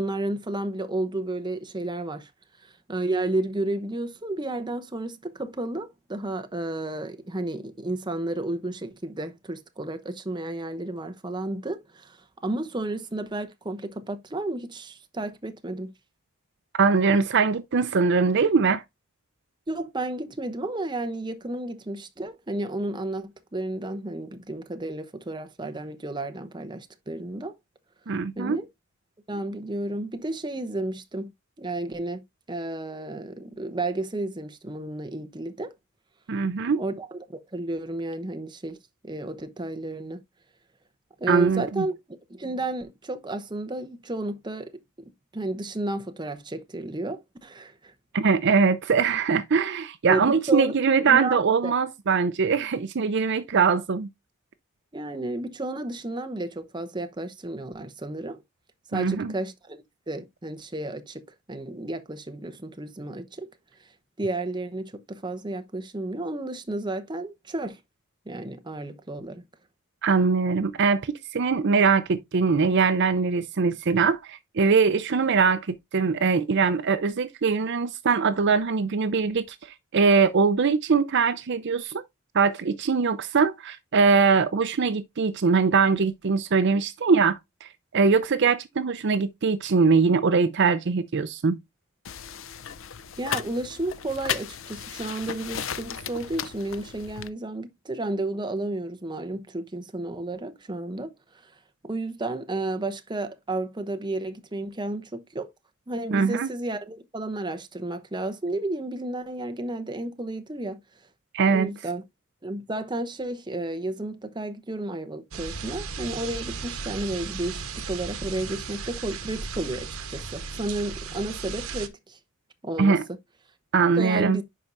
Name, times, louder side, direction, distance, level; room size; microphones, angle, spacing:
voice 1, 0.0-2.3 2.6-12.2 12.4-15.9 19.7-27.5 28.4-28.7 29.3-31.3 31.6-32.2 32.5-35.7 36.7-38.8 39.0-40.2 41.2-41.9 42.3-44.7 45.0-47.9 50.1-50.7 51.1-51.7 54.9-58.4 58.9-61.2 61.5-63.5 64.2-67.8 68.3-69.4 93.2-101.1 101.4-101.5 101.8-105.5 105.9-110.8 111.5-112.0 112.4-122.2 122.6-123.0 124.0-124.4, right 2 dB, 20° right, 0.8 m, -32 dB
voice 2, 16.8-18.8 28.1-28.6 36.3-36.8 41.3-41.9 48.1-54.1 58.9-59.3 70.0-82.0 82.3-91.6 106.1-106.5 111.3-111.7 122.8-123.0 123.7-124.4, right 5 dB, 55° right, 0.5 m, -22 dB
sound 1, 92.0-97.3, left 8 dB, 65° left, 0.6 m, -35 dB
sound 2, 115.3-121.9, right 5 dB, 90° right, 1.0 m, -36 dB
11.0 x 4.6 x 2.5 m
head